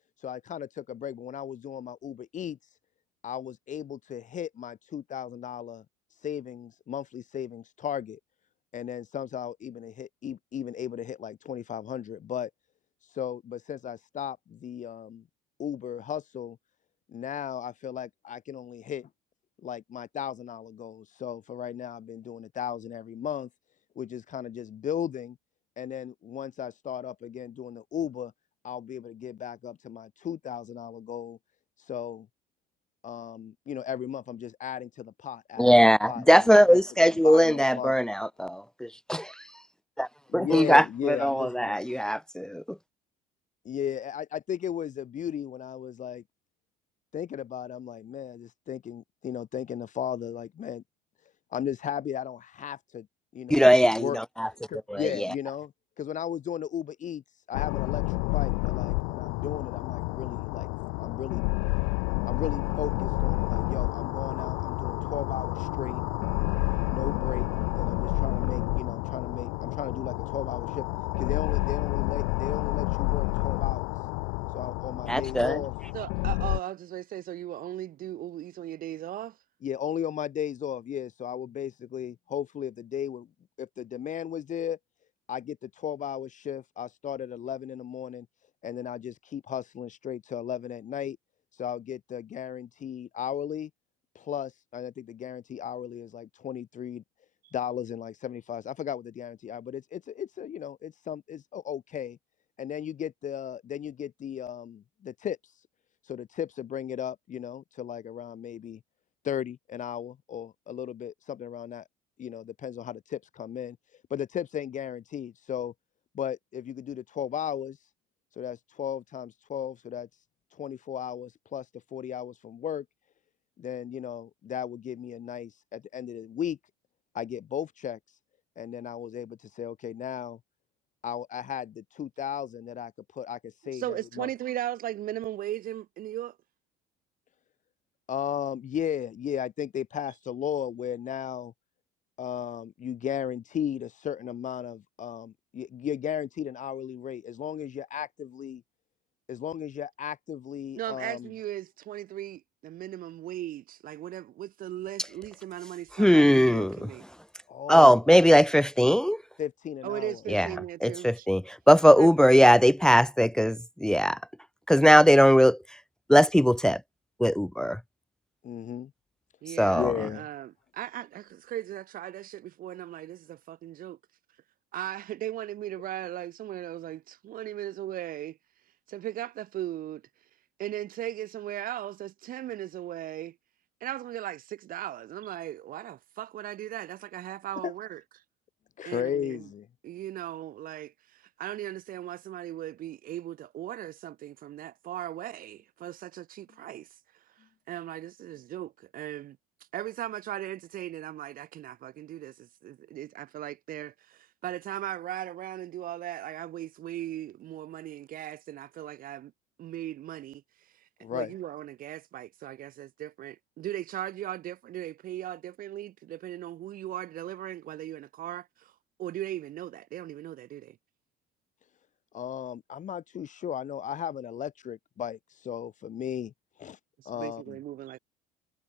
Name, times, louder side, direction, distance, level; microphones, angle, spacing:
voice 1, 0.2-2.6 3.2-5.8 6.2-8.2 8.7-12.5 13.1-15.2 15.6-16.6 17.1-19.1 19.6-23.5 24.0-25.4 25.8-28.3 28.6-31.4 31.8-32.3 33.0-35.7 36.1-38.0 40.3-42.0 43.6-46.2 47.1-50.8 51.5-53.1 53.3-53.7 54.0-54.2 54.7-55.7 56.0-57.2 57.5-60.7 61.0-61.4 62.3-66.0 66.9-67.5 67.8-70.9 71.2-73.9 74.5-75.7 79.6-83.3 83.6-84.8 85.3-88.3 88.6-91.2 91.5-93.7 94.1-97.0 97.5-102.2 102.6-105.5 106.0-108.8 109.2-111.8 112.2-113.8 114.1-115.7 116.1-117.8 118.4-120.1 120.5-122.8 123.6-126.6 127.1-128.0 128.6-130.4 131.0-134.3 138.1-141.5 142.2-148.6 149.3-151.3 157.5-158.0 159.4-160.2 168.4-168.9 169.7-170.3 187.6-187.7 188.8-189.7 211.0-211.3 222.1-226.3 226.6-226.8 227.0-227.6, left 9 dB, 40° left, 2.5 m, -35 dB
voice 2, 35.6-39.3 40.0-40.1 40.3-42.6 53.5-54.5 54.9-55.3 75.1-75.6 156.0-156.7 157.7-159.2 160.3-160.5 160.8-161.4 161.7-164.2 164.7-165.6 166.1-166.8 167.2-167.8 169.6-169.9, equal, 5° left, 0.5 m, -20 dB
sound 1, 57.5-76.6, left 40 dB or more, 60° left, 1.3 m, -29 dB
voice 3, 75.9-79.4 97.4-97.5 133.7-136.4 150.8-157.0 159.8-161.3 162.0-162.1 169.4-174.0 174.7-178.4 178.9-180.0 180.6-183.3 183.8-188.0 188.8-189.4 189.8-196.9 197.7-199.4 199.7-209.3 209.6-210.4 210.8-218.7 219.0-220.8 227.0-228.0, right 13 dB, 45° right, 1.3 m, -38 dB
figure-of-eight pair, 60°, 20 cm